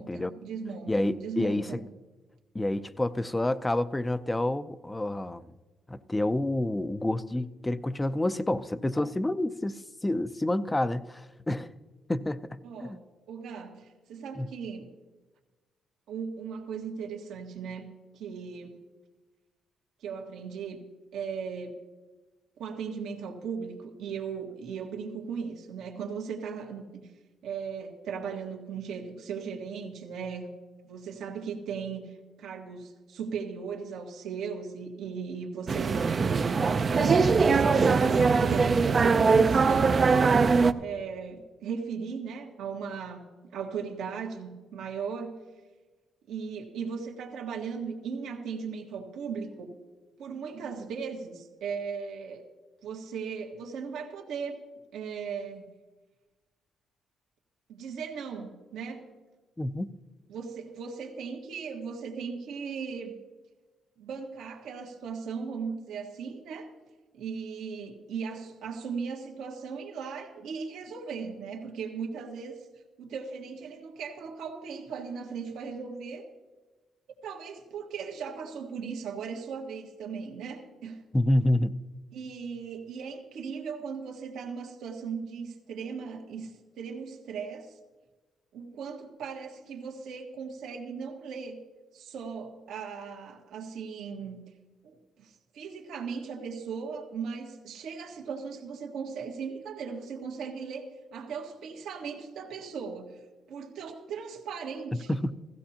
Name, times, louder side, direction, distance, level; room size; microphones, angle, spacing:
voice 1, 0.0-1.8 12.6-13.0 13.3-14.9 16.1-17.9 18.1-18.7 20.0-20.8 21.1-21.7 22.6-27.1 27.4-30.5 30.8-36.0 36.9-40.2 40.8-43.2 43.5-45.5 46.3-49.7 50.2-52.4 52.8-54.6 54.9-55.7 57.7-59.0 60.3-63.1 64.0-66.7 67.1-72.6 73.0-76.2 77.2-81.1 82.1-87.8 88.5-91.6 91.9-94.4 94.8-103.2 103.5-105.2, right 6 dB, 80° right, 1.6 m, -37 dB
voice 2, 0.9-1.8 2.5-5.5 5.9-11.7 12.1-13.0 14.4-14.5 59.6-59.9 81.1-81.7 105.1-105.3, left 1 dB, 15° left, 0.5 m, -28 dB
sound 1, 35.7-40.7, right 4 dB, 40° right, 0.5 m, -22 dB
16.5 x 15.0 x 2.9 m
cardioid pair, 90°, 0 cm